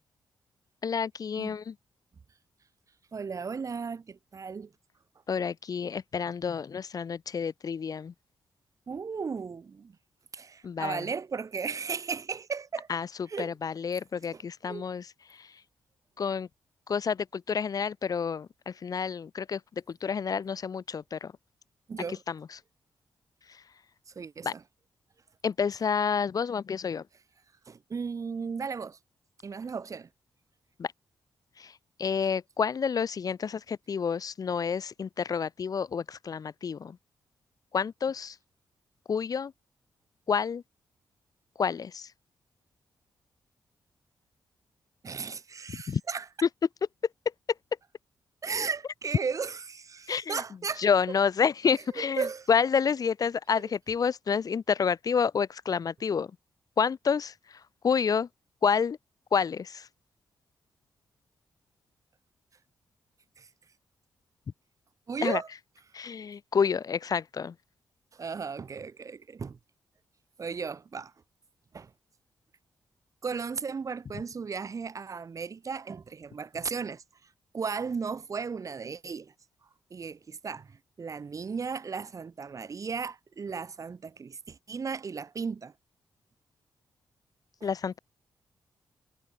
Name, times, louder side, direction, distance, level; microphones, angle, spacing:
voice 1, 0.8-1.7 5.3-8.1 10.6-11.0 12.9-15.1 15.4-15.5 16.2-16.5 16.9-19.6 19.9-21.3 22.3-22.5 24.4-24.5 25.4-27.0 30.8-30.9 31.6-31.7 32.0-37.0 37.7-38.3 39.1-39.5 40.3-40.6 41.6-42.1 45.9-46.0 50.1-50.4 50.8-56.3 56.8-57.3 57.8-58.3 58.6-59.0 59.3-59.9 65.2-65.4 65.9-67.5 87.6-88.0, left 6 dB, 55° left, 3.4 m, -29 dB
voice 2, 3.1-4.7 8.9-10.0 10.3-12.9 13.3-13.5 14.3-14.8 21.9-22.2 24.1-24.6 27.7-29.0 29.4-30.1 45.0-46.3 48.4-50.8 51.9-52.5 53.5-53.7 63.4-63.5 65.1-65.5 68.1-69.6 70.4-71.1 71.7-71.9 73.2-77.0 77.5-79.3 79.9-85.7 87.6-87.7, right 5 dB, 45° right, 4.9 m, -35 dB
cardioid pair, 85°, 7 cm